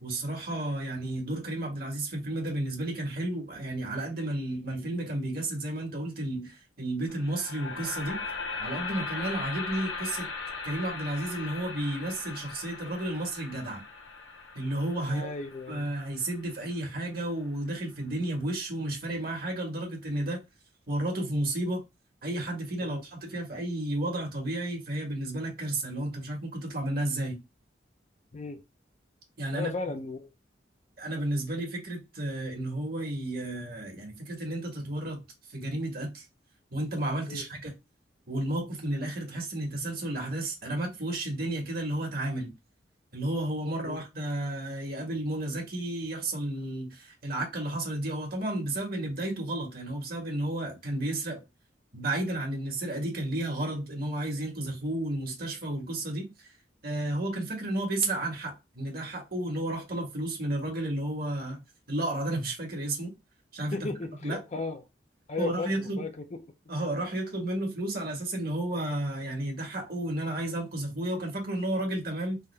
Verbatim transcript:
والصراحة يعني دور كريم عبد العزيز في الفيلم ده بالنسبة لي كان حلو، يعني على قد ما ال- ما الفيلم كان بيجسد زي ما انت قلت ال- البيت المصري والقصة دي، على قد ما كمان عاجبني قصة كريم عبد العزيز ان هو بيمثل شخصية الراجل المصري الجدع، اللي هو هيقف ايوه. آه، هيسد في اي حاجة وداخل في الدنيا بوشه ومش فارق معاه حاجة، لدرجة ان ده ورطه في مصيبة. اي حد فينا لو اتحط فيها في اي وضع طبيعي فهي بالنسبة لك كارثة، اللي هو انت مش عارف ممكن تطلع منها ازاي. مم. يعني ايوه انا فعلا. انا بالنسبه لي فكره آه، ان هو ي... آه، يعني فكره ان انت تتورط في جريمه قتل وانت ما عملتش مم. حاجه، والموقف من الاخر تحس ان تسلسل الاحداث رماك في وش الدنيا كده، اللي هو اتعامل، اللي هو هو مره مم. واحده يقابل منى زكي يحصل العكه اللي حصلت دي. هو طبعا بسبب ان بدايته غلط، يعني هو بسبب ان هو كان بيسرق بعيدا عن ان السرقه دي كان ليها غرض ان هو عايز ينقذ اخوه والمستشفى والقصه دي. آه، هو كان فاكر ان هو بيسرق عن حق، ان ده حقه، وان هو راح طلب فلوس من الراجل اللي هو الاقرع ده، انا مش فاكر اسمه، مش عارف انت فاكر ولا لا. اه هو ايوه راح فاكره يطلب فاكره. اه راح يطلب منه فلوس على اساس ان هو يعني ده حقه، وان انا عايز انقذ اخويا، وكان فاكره ان هو راجل تمام.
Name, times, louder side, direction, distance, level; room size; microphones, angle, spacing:
voice 1, 0.0-8.2 8.6-10.3 10.6-13.8 14.5-15.3 15.7-20.4 20.9-21.8 22.2-27.4 29.4-29.7 31.0-35.2 35.5-36.2 36.7-37.7 38.3-42.5 43.1-51.4 51.9-56.3 56.8-61.6 61.9-63.1 63.5-63.8 64.2-64.4 65.4-66.1 66.7-72.4, right 1 dB, 55° right, 1.4 m, -32 dB
sound 1, 7.1-17.2, left 4 dB, 80° left, 0.9 m, -39 dB
voice 2, 15.1-15.9 22.8-23.0 28.3-28.6 29.5-30.3 37.3-37.5 43.8-44.0 63.7-64.8 65.3-66.4, left 3 dB, 40° left, 0.5 m, -35 dB
3.5 x 2.5 x 3.3 m
head